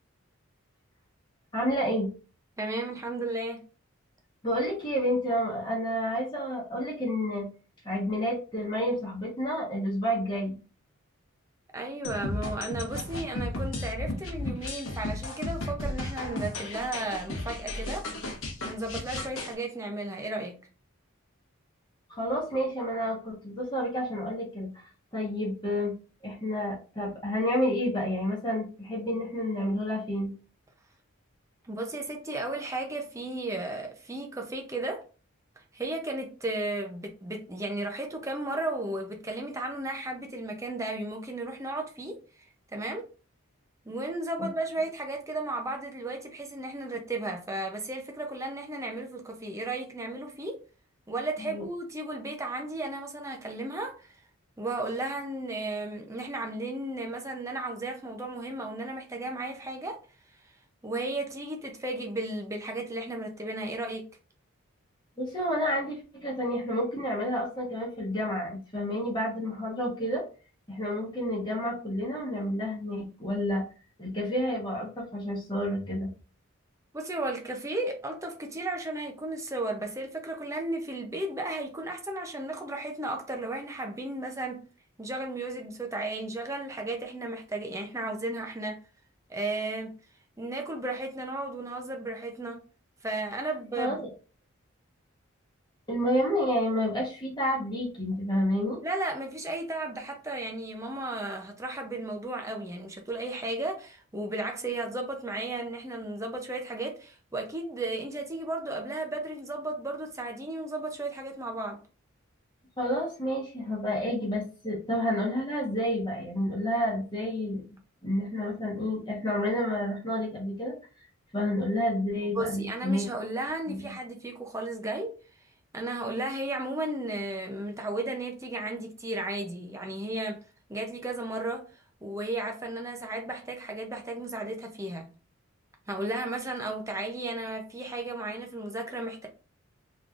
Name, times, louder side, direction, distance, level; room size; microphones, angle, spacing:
voice 1, 1.5-2.1 4.4-7.5 7.8-10.6 22.1-24.8 25.1-25.9 26.2-30.3 44.4-44.5 51.5-51.6 65.2-70.2 70.7-73.6 74.0-76.1 93.8-94.1 95.9-98.8 112.8-117.6 118.0-120.7 121.3-123.0 123.7-123.9, equal, 20° left, 1.2 m, -30 dB
voice 2, 2.6-3.6 11.7-18.1 18.6-20.6 31.6-35.0 35.6-42.5 42.7-43.1 43.9-50.6 51.1-54.2 54.6-60.0 60.8-64.1 76.9-84.6 85.0-88.8 89.3-89.9 90.4-92.6 93.0-94.0 98.8-111.8 122.2-125.2 125.7-130.4 130.7-131.7 132.0-135.1 135.9-139.3, right 2 dB, 15° right, 0.6 m, -34 dB
sound 1, 12.0-19.5, left 2 dB, 70° left, 1.1 m, -34 dB
3.7 x 3.1 x 2.5 m
head